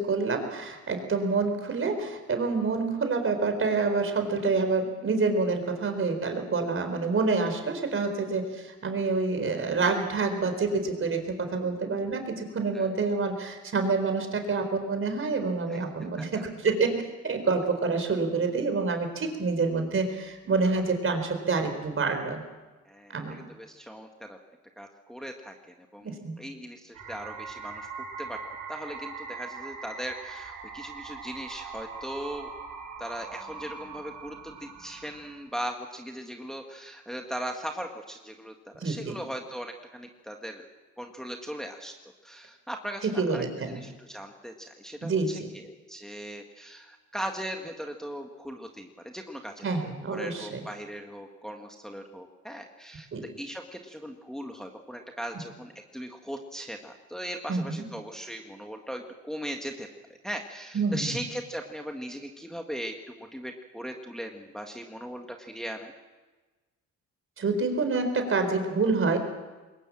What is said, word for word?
করলাম একদম মন খুলে এবং মন খোলা ব্যাপারটাই আবার শব্দটাই আবার নিজের মনের কথা হয়ে গেল বলা মানে মনে আসলো সেটা হচ্ছে যে আমি ওই অ্যা রাগ ঢাক বা চেপে, চেপে রেখে কথা বলতে পারি না। কিছুক্ষণের মধ্যেই আমার সামনের মানুষটাকে আপন মনে হয় এবং আমি আপন মনে করে গল্প করা শুরু করে দেই এবং আমি ঠিক নিজের মধ্যে মনে হয় যে প্রাণশক্তি আরেকটু বাড়ল হ্যাঁ, এটা আমার। কিন্তু বেশ চমৎকার আপনি একটা কাজ করে থাকেন এবং এই জিনিসটা যদি আরো বেশি মানুষ করতে পারতেন, তাহলে কিন্তু দেখা যেত যে তাদের ওই কিছু, কিছু জিনিস হয়তো তারা এখন যেরকমভাবে গুরুত্ব দিচ্ছেন বা হচ্ছে গিয়ে যে যেগুলো আ তারা সাফার করছেন যেগুলো দ্বারা, জি, জি। সেগুলো হয়তো অনেকটা খানিক তাদের কন্ট্রোলে চলে আসতো। আপনার কাছে না ঠিকই আরেকটা বলেছেন। জিনিস একটু জানতে চাই। সেটা জি, হচ্ছে জি। গিয়ে যে কাজের ভেতরে তো ভুল হতেই পারে। যেকোনো কাজের হ্যাঁ, ভেতরে। হ্যাঁ, ঘরের হোক, অবশ্যই। বাহিরের হোক, কর্মস্থলের হোক, হ্যাঁ? জি। তো এইসব ক্ষেত্রে যখন ভুল হয় বা কোনো একটা কাজ হুম, যখন একদমই হচ্ছে না, তো এর হুম, পাশাপাশি হুম, তো অবশ্যই মনোবলটাও একটু কমে যেতে পারে, হ্যাঁ? হুম, তো হুম। সেই ক্ষেত্রে আপনি আবার নিজেকে কিভাবে একটু মোটিভেট করে তুলেন বা সেই মনোবলটা ফিরিয়ে আনেন? যদি কোনো একটা কাজে ভুল হয়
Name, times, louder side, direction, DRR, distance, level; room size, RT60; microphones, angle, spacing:
voice 1, 0.0-22.4 23.1-23.4 26.0-26.3 38.8-39.2 43.0-43.8 45.0-45.3 49.6-50.6 53.1-53.2 57.5-57.9 60.7-61.2 67.4-69.2, right 4 dB, 45° right, 6 dB, 4.3 m, -27 dB
voice 2, 22.9-24.4 24.8-27.9 28.2-28.4 28.7-32.5 33.0-40.7 41.0-53.1 53.4-59.9 60.2-65.9, equal, ahead, 2 dB, 1.8 m, -39 dB
sound 1, 26.9-35.4, right 5 dB, 85° right, 5.7 m, -41 dB
22.0 x 19.0 x 7.5 m, 1.3 s
cardioid pair, 90°, 30 cm